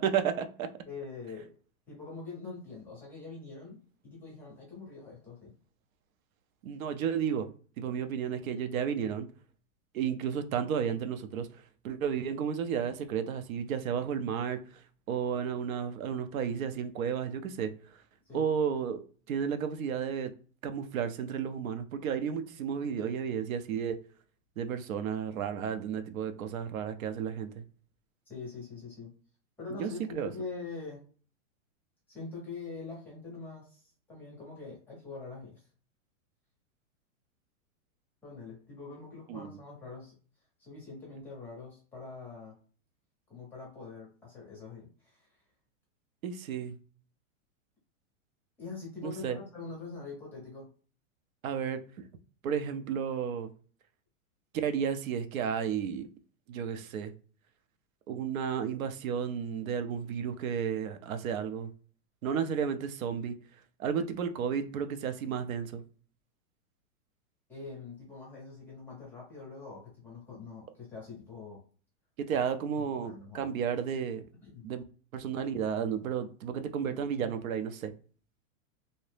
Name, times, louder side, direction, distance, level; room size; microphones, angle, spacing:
voice 1, 0.0-0.7 6.6-7.5 7.8-9.3 9.9-11.5 11.8-14.8 15.1-17.7 18.3-19.0 19.3-20.3 20.6-24.0 24.6-27.6 29.7-30.3 39.3-39.6 46.2-46.8 49.0-49.4 51.4-52.1 52.4-53.5 54.5-56.1 56.5-57.1 58.1-61.7 62.2-63.4 63.8-65.8 72.2-74.2 74.6-74.8 75.1-77.9, right 7 dB, 85° right, 0.6 m, -32 dB
voice 2, 0.9-1.6 1.9-5.5 18.3-18.5 28.3-29.1 29.6-31.0 32.1-35.7 38.2-40.1 40.6-42.6 43.3-45.4 48.6-50.7 67.5-71.6 72.3-72.4 72.8-73.6 74.4-74.7, left 4 dB, 5° left, 0.5 m, -44 dB
2.7 x 2.0 x 3.3 m
supercardioid pair, 160°, 40 cm